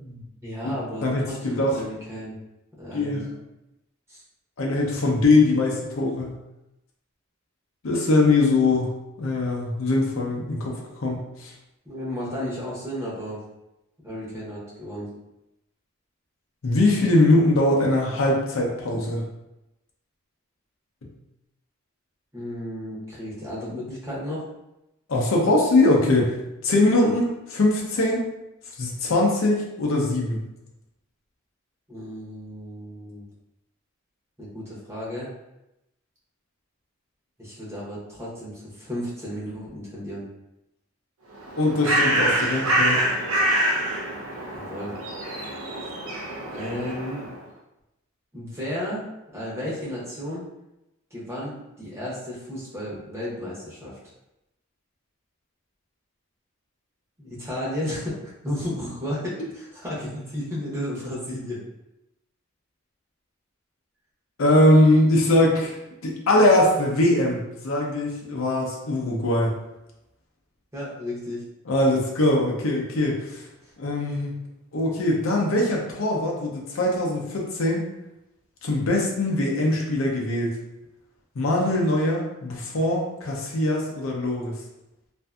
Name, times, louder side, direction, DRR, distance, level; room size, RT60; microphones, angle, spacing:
voice 1, 0.0-2.4 2.8-3.2 4.1-4.2 11.8-13.4 14.0-15.1 22.3-24.4 31.9-33.2 34.4-35.3 37.4-40.2 44.5-44.9 46.5-47.3 48.3-49.1 49.3-50.4 51.1-54.0 57.2-61.6 70.7-71.4, left 1 dB, 15° right, -7 dB, 0.8 m, -33 dB
voice 2, 1.0-1.8 2.9-3.2 4.6-6.3 7.8-11.5 16.6-19.2 25.1-26.4 26.6-28.2 28.8-30.4 41.6-43.1 64.4-65.8 66.0-69.5 71.7-73.4 73.8-74.3 74.7-77.9 78.6-80.5 81.4-84.5, left 2 dB, 70° left, -2 dB, 0.6 m, -22 dB
Bird, 41.3-47.4, right 1 dB, 90° right, 0.5 m, -25 dB
2.5 x 2.5 x 2.3 m, 0.91 s
head